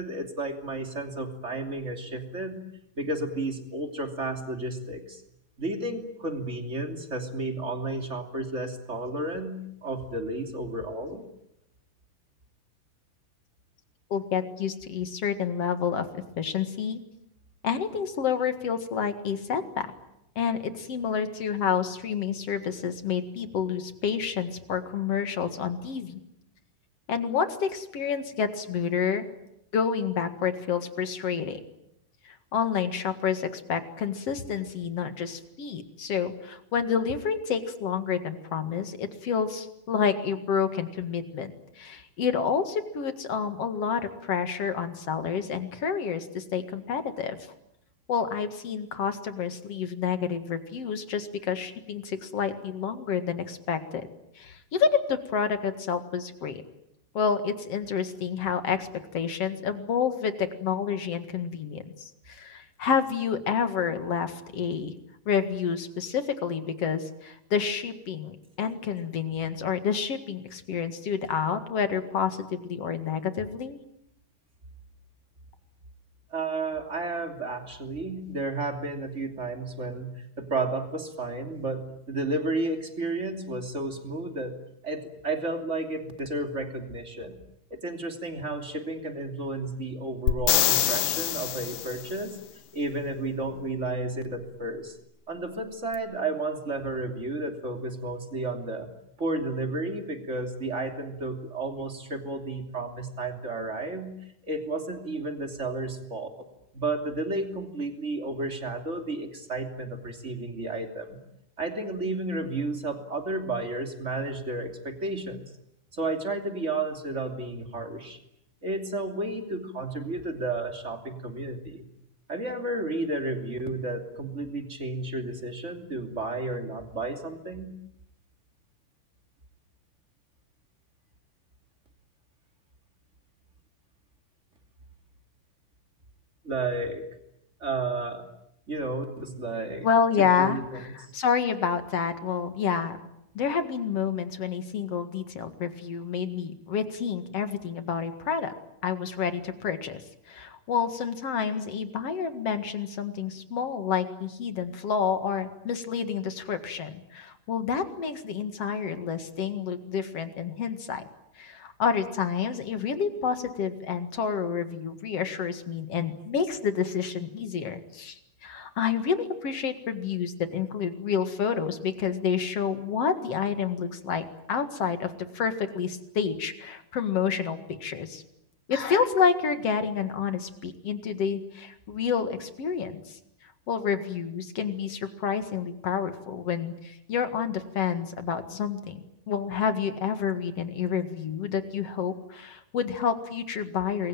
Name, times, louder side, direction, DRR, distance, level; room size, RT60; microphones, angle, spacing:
voice 1, 0.0-2.6 3.0-5.2 5.6-11.2 76.3-84.6 84.8-87.3 87.7-92.4 92.7-95.0 95.3-98.9 99.2-104.1 104.4-106.3 106.7-111.2 111.6-115.5 115.9-118.2 118.6-121.9 122.3-127.8 136.4-137.0 137.6-138.2 138.7-139.9 140.2-140.8, right 2 dB, 20° right, 5 dB, 2.8 m, -32 dB
voice 2, 14.1-17.0 17.6-19.9 20.4-26.2 27.1-29.3 29.7-31.6 32.2-47.4 48.1-54.1 54.4-56.6 57.1-58.9 59.1-65.0 65.3-73.8 139.8-143.0 143.3-148.5 148.8-150.0 150.3-161.0 161.4-178.2 178.7-194.1, left 7 dB, 50° left, 9 dB, 2.6 m, -29 dB
sound 1, 90.3-92.1 95.9-96.0, left 11 dB, 80° left, 2.9 m, -25 dB
27.5 x 22.0 x 9.1 m, 0.80 s
omnidirectional pair, 3.8 m